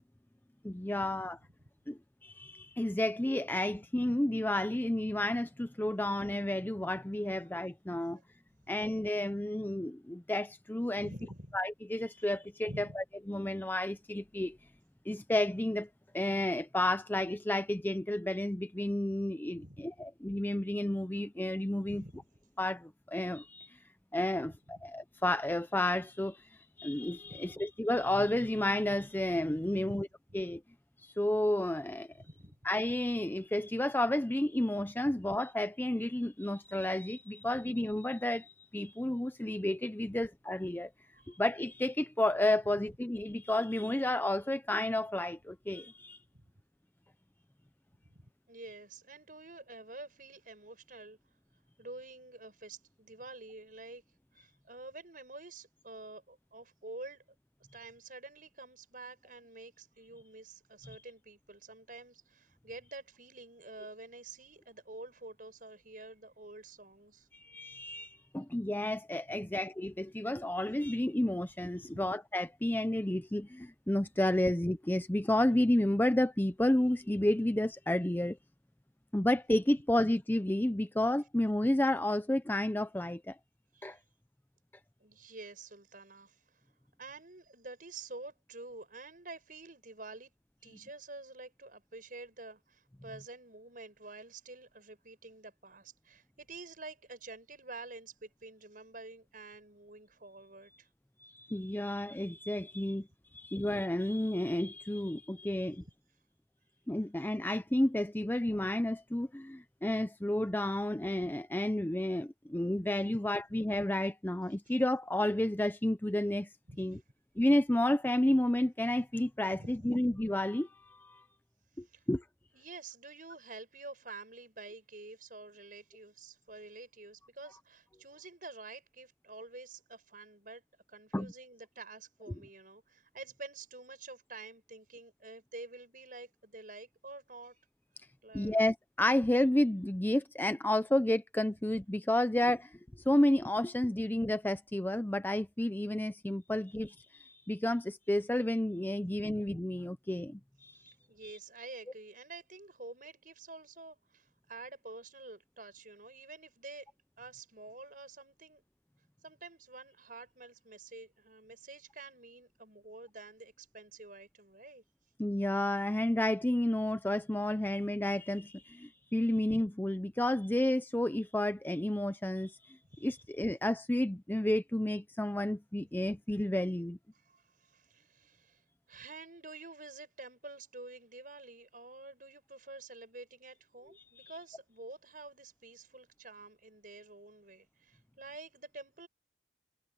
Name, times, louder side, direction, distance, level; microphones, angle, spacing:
voice 1, 0.6-1.4 1.9-8.2 8.7-11.1 11.5-14.6 15.1-15.9 16.1-22.0 22.6-23.7 24.1-26.4 26.8-30.1 30.3-30.6 31.0-32.1 32.6-40.9 41.3-46.2 67.3-78.4 79.1-83.4 83.8-84.0 101.2-103.1 103.3-105.8 106.9-116.5 116.8-117.0 117.4-121.2 121.8-122.2 131.1-131.3 138.3-142.7 143.1-150.9 165.2-172.8 173.0-177.0, left 1 dB, 10° left, 0.6 m, -31 dB
voice 2, 11.0-11.6 12.7-13.0 19.5-19.9 21.8-22.2 24.5-24.6 27.2-27.5 29.7-30.0 32.2-32.6 35.0-35.2 37.5-37.6 40.1-40.2 41.1-41.3 46.3-46.4 48.1-51.2 51.8-54.0 54.3-57.2 57.7-67.3 69.4-69.5 71.9-72.0 83.7-84.0 85.0-86.4 87.0-90.3 90.6-100.9 105.6-105.8 114.7-114.8 116.7-117.0 119.5-120.0 121.8-122.0 122.5-130.6 130.9-137.6 138.2-138.6 149.0-149.4 151.1-156.9 157.2-158.6 159.2-164.8 173.0-173.1 177.2-178.6 178.9-189.1, right 2 dB, 50° right, 6.2 m, -49 dB
head